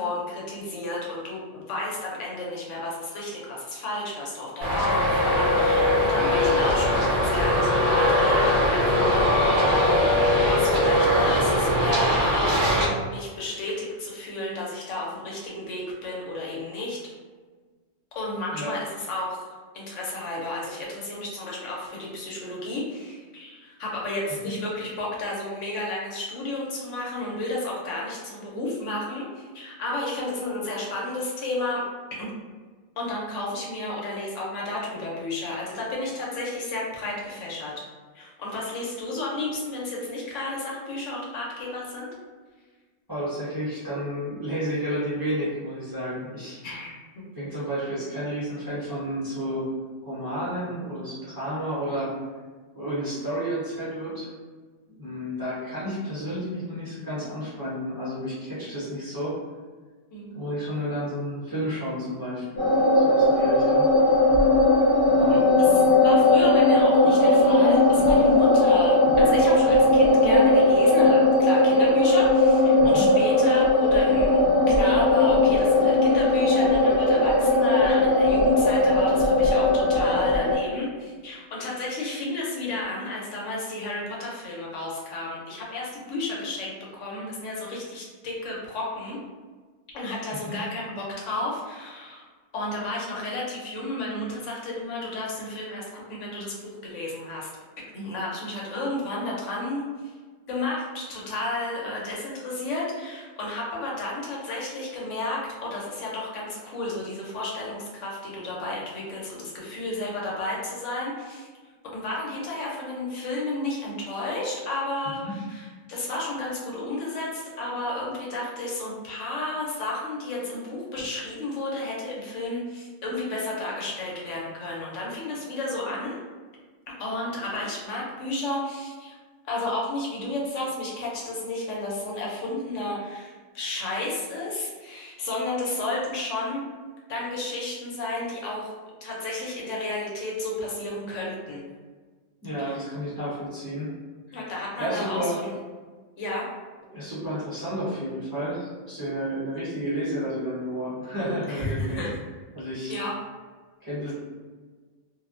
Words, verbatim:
kritisiert und du weißt am Ende nicht mehr, was ist richtig, was ist falsch, hörst du auf deine Kinder. Dann bin ich auch schon ganz gerne so, was vielleicht auch ist es, mich bestätigt zu fühlen, dass ich da auf dem richtigen Weg bin oder eben nicht. Und manchmal ja. ist es auch Interesse halber. Also ich interessiere mich zum Beispiel auch für die Psychologie, habe aber jetzt nicht wirklich Bock, da so ein mega langes Studium zu machen und will das auch gar nicht zum Beruf machen. Aber ich finde es ein sehr spannendes Thema und dann kaufe ich mir oder lese auch mal darüber Bücher. Also da bin ich tatsächlich sehr breit gefächert. Und was liest du so am liebsten, wenn es jetzt nicht gerade Sachbücher und Ratgeber sind? Oh, tatsächlich, dann lese ich relativ wenig, muss ich sagen. Ich bin zum Beispiel jetzt kein Riesenfan von so Romanen oder so Drama oder wo irgendeine Story erzählt wird. Mm, Da kann ich persönlich mich noch nicht so ganz anfreunden. Also mich catcht das nicht so. Da muss ich schon mal dann so einen Film schauen zum Beispiel. Sowas in die Richtung. Ja. Das war früher bei mir auch nicht der Fall, bis meine Mutter, also ich habe schon als Kind gerne gelesen, aber klar Kinderbücher und später, wo dann klar war, okay, das sind halt Kinderbücher, ne, man wird Erwachsener, in der Jugendzeit, da war das für mich auch total daneben. Und tatsächlich fing das wieder an, als damals die Harry Potter Filme rauskamen. Ich habe erst die Bücher geschenkt bekommen, das sind ja so richtig dicke Brocken und hatte da so gar keinen Bock drauf. Und da war ich noch relativ jung und meine Mutter sagte immer, du darfst den Film erst gucken, wenn du das Buch gelesen hast. Und da habe ich mich halt irgendwann da dran gemacht, total äh, desinteressiert und habe aber dann tatsächlich gemerkt, oh, das ist ja doch ganz cool, so diese Vorstellungskraft, die du dabei entwickelst und das Gefühl, selber dabei zu sein. Und war dann hinterher von den Filmen nicht enttäuscht, aber das war schon ganz gut umgesetzt, aber irgendwie dachte ich, so ein paar Sachen, die jetzt im Buch beschrieben wurde, hätte im Film irgendwie besser dargestellt werden können. Und dann fing das wieder so an. Und aber ich mag Bücher, also auch nicht, wie du jetzt sagst, mich catcht das nicht, wenn das so ein erfundener Scheiß ist, sondern das sollten schon dann Geschichten sein, die auch tatsächlich in der Realität so passieren könnten. Ja, das kann ich nachvollziehen. Und da hat Ja, man ist dann auch so super, ein, ja. ist super interessant auf jeden Fall. Bist du eine, eine richtige Leseratte dann geworden, wenn du das liest. Also ich Ja. kenne das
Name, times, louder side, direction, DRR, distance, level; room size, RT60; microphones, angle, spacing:
voice 1, 0.0-9.3 10.3-17.0 18.1-31.8 32.2-32.3 33.0-37.8 38.1-42.1 46.6-47.2 60.1-60.3 65.3-74.4 74.7-89.2 89.9-92.2 92.5-97.5 97.9-99.8 100.5-111.5 111.9-126.2 126.9-129.2 129.5-136.6 137.1-138.7 139.0-141.6 142.6-142.8 144.3-145.5 146.2-146.4 151.5-152.1 152.9-153.1, left 2 dB, 80° left, -3 dB, 1.0 m, -32 dB
Traffic noise roadway noise, 4.6-12.8, left 1 dB, 50° right, 0.7 m, -21 dB
voice 2, 43.1-46.6 47.3-49.7 50.0-52.1 52.7-54.3 54.9-59.4 60.3-62.7 62.9-63.9 65.1-65.4 72.8-73.1 90.3-90.6 115.2-115.3 142.4-143.9 144.3-144.4 144.8-145.4 146.9-152.0 152.5-153.0 153.8-154.1, equal, 20° right, -12 dB, 0.8 m, -31 dB
sound 1, 62.6-80.6, left 2 dB, 55° left, 1.0 m, -18 dB
2.4 x 2.1 x 2.4 m, 1.4 s
omnidirectional pair, 1.3 m